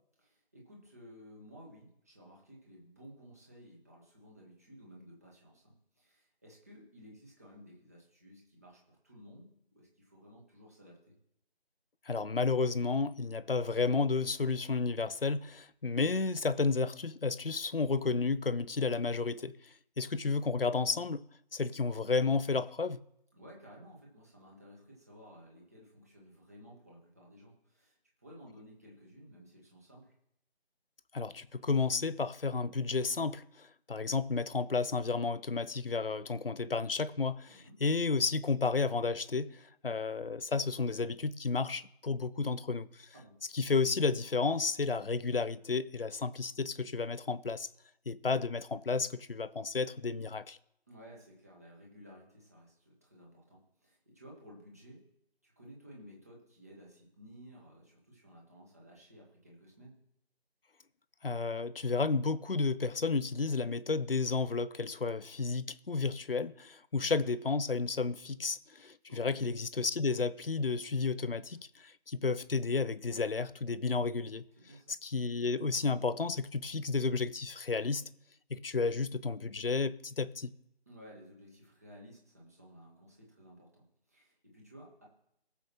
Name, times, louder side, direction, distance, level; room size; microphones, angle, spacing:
voice 1, 0.2-11.1 23.3-30.1 37.5-37.8 43.1-43.3 50.9-55.0 55.4-59.9 69.1-69.3 74.6-74.9 80.8-85.0, equal, 15° right, 1.5 m, -55 dB
voice 2, 12.1-19.5 20.0-21.2 21.5-23.0 31.1-43.1 43.5-47.7 48.1-50.6 61.2-74.5 75.0-78.0 78.5-80.5, left 4 dB, 65° left, 0.6 m, -32 dB
18.5 x 7.0 x 3.0 m
figure-of-eight pair, 165°, 31 cm